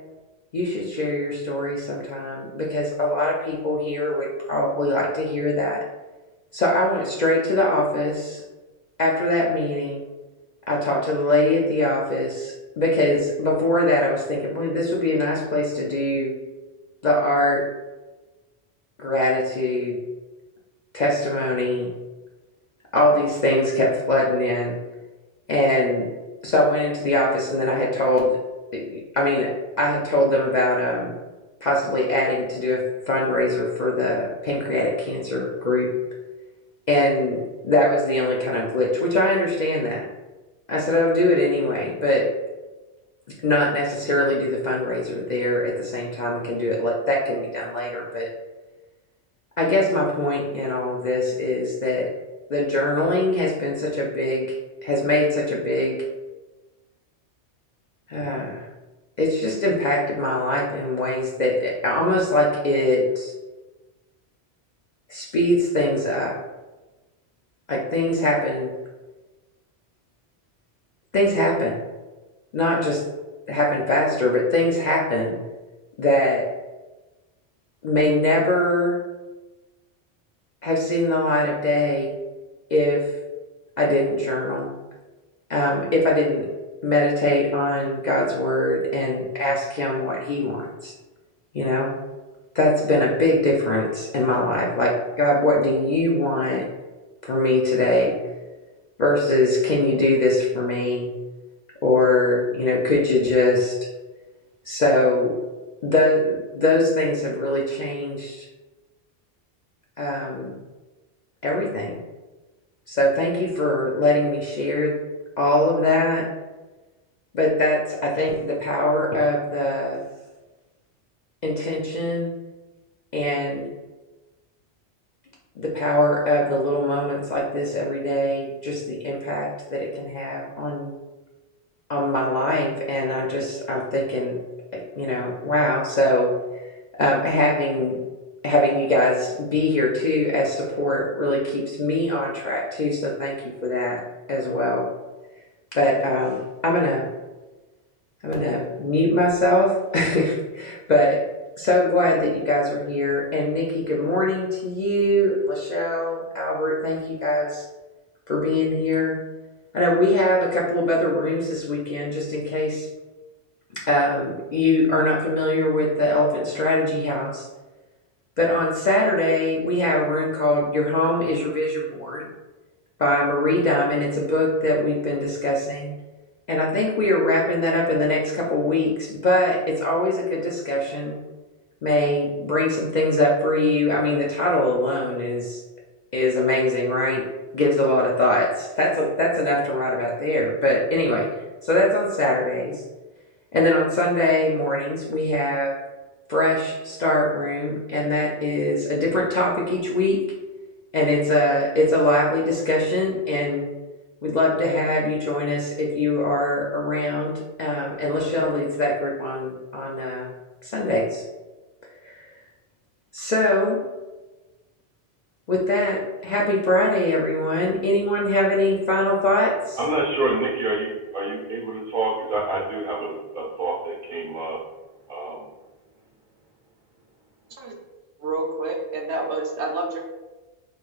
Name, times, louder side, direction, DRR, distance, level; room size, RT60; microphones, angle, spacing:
voice 1, 0.5-5.8 6.5-8.4 9.0-10.0 10.7-16.3 17.0-17.7 19.0-20.0 20.9-21.9 22.9-24.8 25.5-26.1 26.4-28.4 28.7-31.1 31.6-35.9 36.9-40.0 40.7-42.3 43.4-48.3 49.6-52.1 52.5-54.6 54.8-56.1 58.1-58.7 59.2-63.3 65.1-66.4 67.7-68.7 71.1-71.8 72.5-73.0 73.5-75.4 76.0-76.5 77.8-79.0 80.6-82.2 82.7-83.1 83.8-84.8 85.5-86.5 86.8-90.9 91.5-91.9 92.5-96.7 97.2-98.2 99.0-101.1 101.8-103.9 104.7-105.4 105.8-108.5 110.0-110.5 111.4-112.0 112.9-115.0 115.4-116.3 117.3-120.0 121.4-122.3 123.1-123.7 125.6-130.9 131.9-134.4 134.7-136.6 137.0-138.0 138.4-143.3 143.6-144.0 144.3-144.9 145.7-147.1 148.2-151.3 151.6-157.7 158.3-159.2 159.7-162.9 163.7-167.5 168.4-172.3 173.0-175.9 176.5-181.2 181.8-185.6 186.1-187.3 187.5-191.3 191.6-192.8 193.5-195.8 196.3-200.2 200.9-203.7 204.2-210.3 210.6-211.2 212.0-212.3 213.1-213.8 215.5-219.8, left 1 dB, 50° left, -2 dB, 0.5 m, -22 dB
voice 2, 219.8-224.6 225.1-225.4, right 2 dB, 45° right, -5 dB, 1.4 m, -27 dB
voice 3, 228.2-230.0, right 2 dB, 80° right, 0 dB, 1.0 m, -28 dB
4.4 x 3.1 x 2.3 m, 1.1 s
omnidirectional pair, 1.2 m